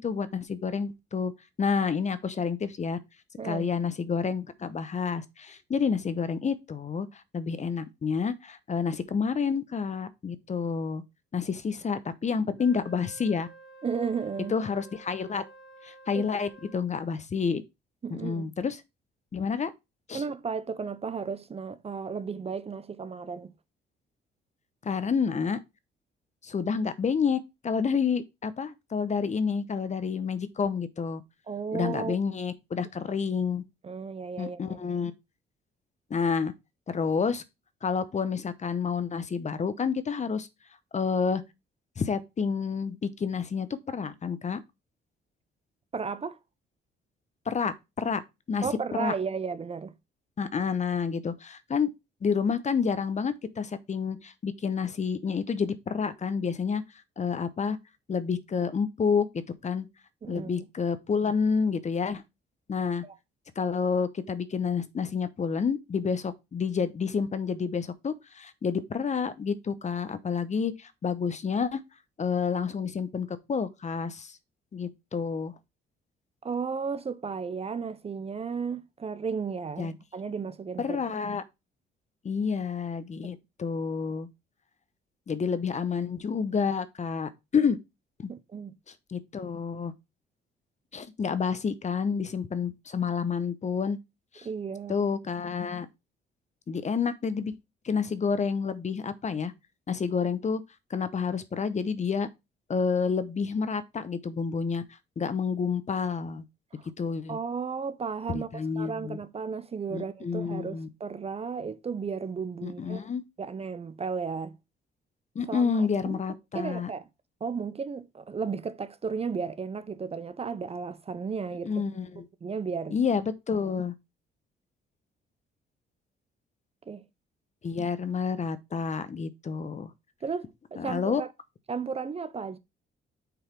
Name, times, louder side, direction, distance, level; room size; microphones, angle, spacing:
voice 1, 0.0-1.3 1.6-3.0 3.4-11.0 11.3-13.5 14.5-15.4 15.8-17.6 18.1-18.8 19.3-19.7 20.1-20.2 24.8-25.6 26.4-31.2 31.7-33.6 34.4-35.1 36.1-36.5 36.9-37.4 37.8-40.5 40.9-41.4 42.0-44.6 47.5-48.2 48.5-48.7 49.0-49.1 50.4-51.9 52.2-56.8 57.2-57.8 58.1-59.9 60.3-62.2 62.7-63.0 63.6-71.8 72.2-74.4 74.7-75.5 79.8-80.0 80.8-81.4 82.2-84.3 85.3-87.8 88.2-88.3 89.1-89.9 90.9-94.0 94.3-94.5 94.9-95.9 96.7-97.5 97.8-99.5 99.9-100.6 100.9-102.3 102.7-104.8 105.2-106.4 107.0-107.4 108.3-109.2 109.9-110.9 112.6-113.2 115.3-116.9 121.6-122.2 122.9-123.9 127.6-129.9 130.8-131.2, left 6 dB, 35° left, 0.8 m, -29 dB
Wind instrument woodwind instrument, 12.6-16.9, right 2 dB, 75° left, 2.9 m, -51 dB
voice 2, 13.8-14.5 16.1-16.3 18.0-18.5 20.1-23.5 31.5-32.2 32.8-32.9 33.8-34.8 45.9-46.4 48.6-49.9 60.2-60.7 63.0-63.2 76.4-81.0 88.3-88.7 94.4-95.0 106.8-106.9 107.3-108.5 108.7-113.1 113.4-114.6 115.5-116.2 116.5-117.0 117.4-121.7 122.4-123.0 126.9-127.0 130.2-131.3 131.7-132.6, right 5 dB, 30° right, 0.5 m, -34 dB
6.8 x 4.0 x 4.6 m
cardioid pair, 90°, 20 cm